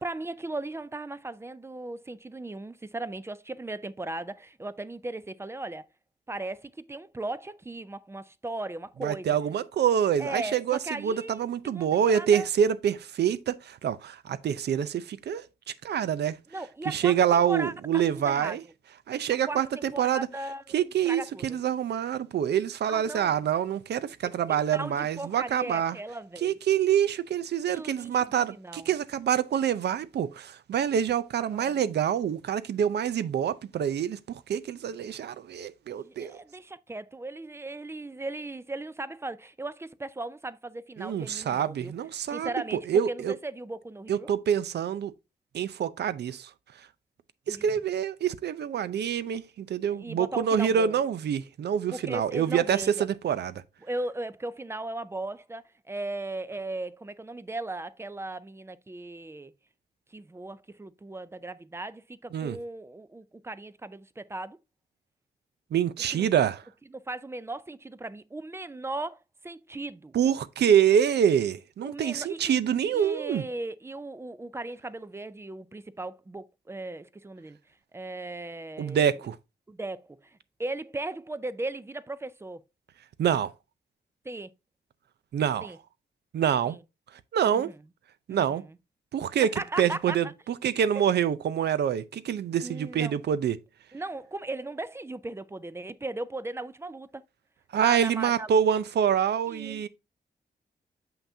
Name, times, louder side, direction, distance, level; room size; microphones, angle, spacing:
voice 1, 0.0-5.9 6.3-9.3 10.2-12.5 16.5-18.7 19.5-21.6 22.9-23.5 24.5-26.6 27.7-28.9 31.4-31.9 35.9-41.9 42.3-44.3 47.5-47.8 50.0-51.0 51.9-53.1 53.8-59.5 60.1-64.6 66.1-66.3 66.9-70.1 71.8-72.6 72.9-77.6 77.9-79.1 79.7-82.6 84.2-84.5 85.6-85.8 86.6-86.8 87.4-87.8 88.3-88.8 89.4-90.3 92.6-93.2 93.9-97.2 97.8-98.8 99.5-99.9, right 2 dB, 15° right, 0.4 m, -37 dB
voice 2, 9.0-15.5 15.8-16.4 16.9-18.6 19.1-20.3 20.7-25.9 26.4-36.4 41.0-43.4 44.1-45.1 45.5-46.5 47.5-52.8 53.2-53.6 62.3-62.6 65.7-66.6 70.1-73.4 78.8-79.4 83.2-83.5 85.3-85.7 86.3-86.8 87.3-87.7 88.3-88.6 89.1-89.5 89.8-93.6 97.7-99.9, right 8 dB, 75° right, 0.5 m, -26 dB
6.9 x 5.8 x 2.7 m
wide cardioid pair, 120°, 17 cm